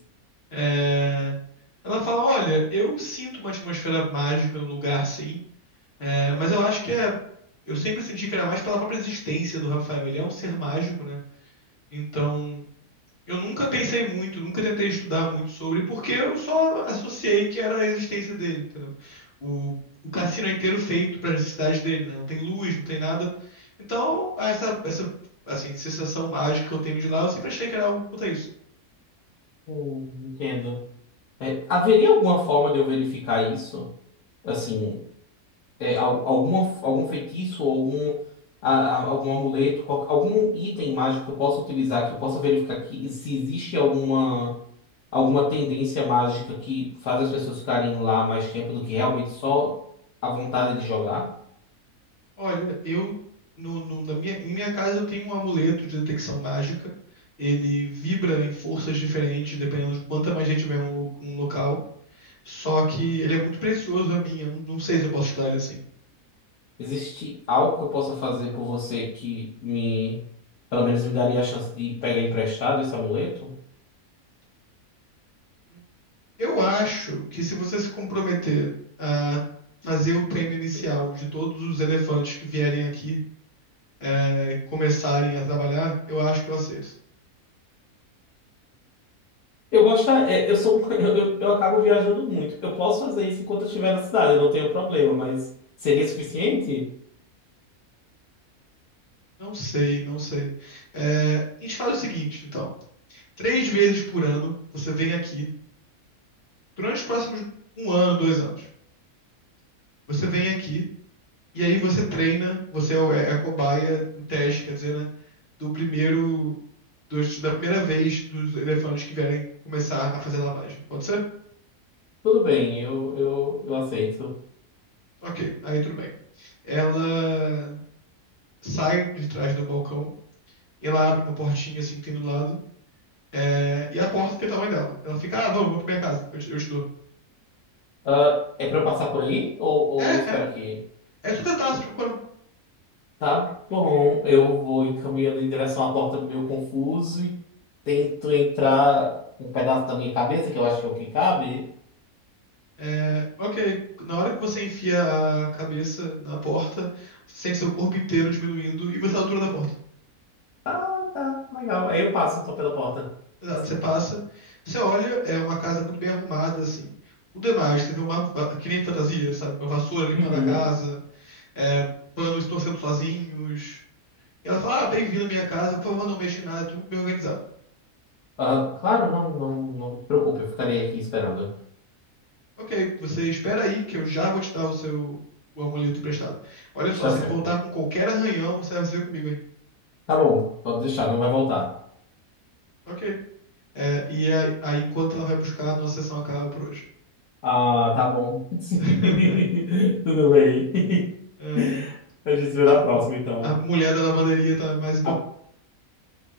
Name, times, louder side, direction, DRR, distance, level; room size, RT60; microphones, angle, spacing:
voice 1, 0.5-1.4 1.8-5.4 6.0-7.2 7.7-11.2 11.9-12.6 13.3-19.7 20.1-25.1 25.5-28.5 52.4-53.1 53.6-56.9 57.4-61.8 62.1-65.8 75.7-75.8 76.4-79.4 79.8-83.2 84.0-86.9 99.4-102.7 103.1-105.5 106.8-107.5 107.8-108.7 110.1-110.9 111.5-114.0 114.3-115.1 115.6-116.6 117.1-121.2 125.2-126.1 126.4-127.8 128.6-130.1 130.8-132.6 133.3-136.8 140.0-140.4 141.2-142.2 152.8-159.7 163.4-167.0 167.3-171.9 172.2-173.8 174.4-177.4 182.7-185.2 185.6-189.4 192.9-193.2 193.7-196.8 198.8-199.4 201.4-201.9 202.6-202.8 203.4-205.1, right 1 dB, 45° left, -4 dB, 1.2 m, -26 dB
voice 2, 29.7-30.8 31.4-33.9 34.4-35.0 35.8-38.2 38.6-44.6 45.1-49.8 50.2-51.3 66.8-70.2 70.7-73.5 89.7-95.4 95.8-96.9 122.2-124.3 138.0-140.8 143.2-147.4 147.9-151.6 160.7-163.1 170.1-170.6 178.4-181.5 187.0-187.3 190.1-191.7 197.4-201.1 201.5-201.9 202.2-203.5 205.0-205.1, left 4 dB, 85° left, -7 dB, 1.3 m, -23 dB
3.1 x 2.9 x 2.3 m, 0.66 s
omnidirectional pair, 1.5 m